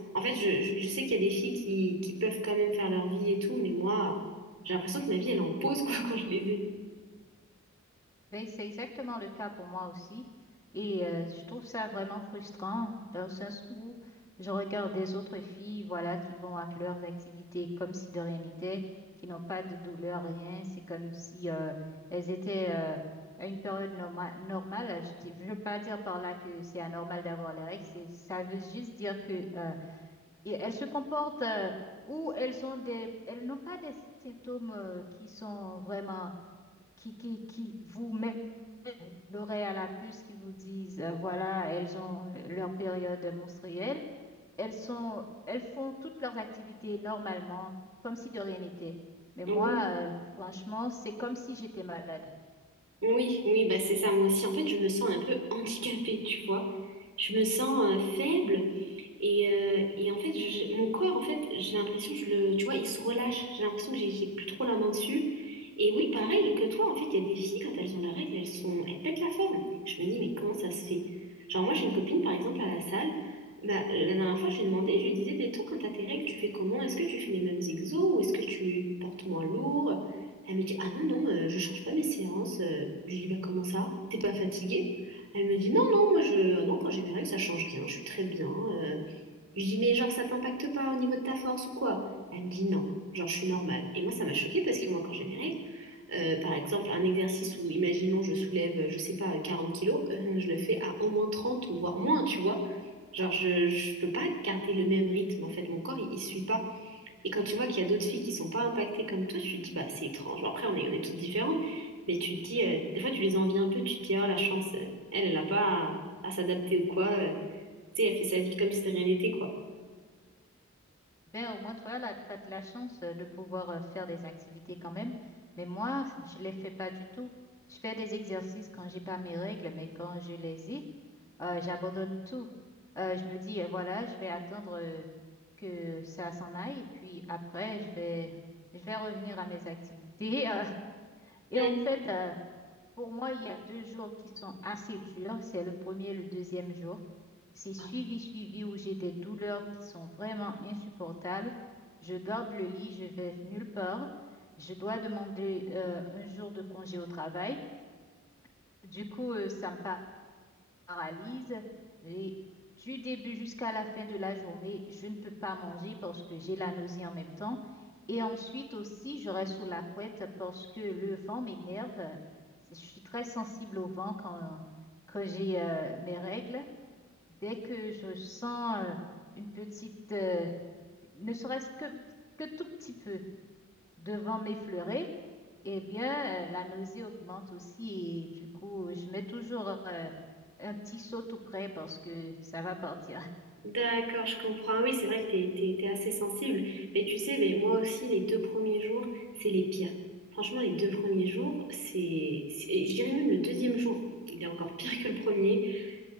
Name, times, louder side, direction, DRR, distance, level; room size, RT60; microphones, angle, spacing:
voice 1, 0.1-4.1 4.6-6.6 49.5-49.8 53.0-56.6 57.2-64.3 64.6-71.0 71.5-80.0 80.5-84.8 85.1-89.0 89.6-92.0 92.3-92.9 93.1-102.8 103.1-116.0 116.2-117.3 118.0-119.5 141.5-141.7 147.8-148.0 193.6-199.9 200.3-204.0 204.3-206.1, right 1 dB, 80° right, 6 dB, 4.3 m, -30 dB
voice 2, 8.3-10.2 10.7-13.9 14.4-18.8 19.2-21.7 22.1-23.0 23.4-30.0 30.4-31.7 32.1-33.9 34.2-36.3 37.0-38.3 38.8-44.0 44.6-47.7 48.0-49.0 49.3-52.3 121.3-125.1 125.6-127.3 127.7-130.8 131.4-132.5 133.0-135.0 135.6-138.3 138.7-140.8 141.3-142.4 143.0-147.0 147.6-151.5 152.0-154.1 154.6-157.6 158.8-160.0 160.9-161.6 162.0-162.3 162.8-167.6 168.1-172.2 172.7-174.6 175.1-176.6 177.4-179.0 179.4-180.5 181.1-182.0 182.4-183.2 184.0-185.1 185.6-190.1 190.6-193.3, left 1 dB, 15° left, 2 dB, 2.5 m, -38 dB
22.5 x 21.0 x 8.5 m, 1.5 s
head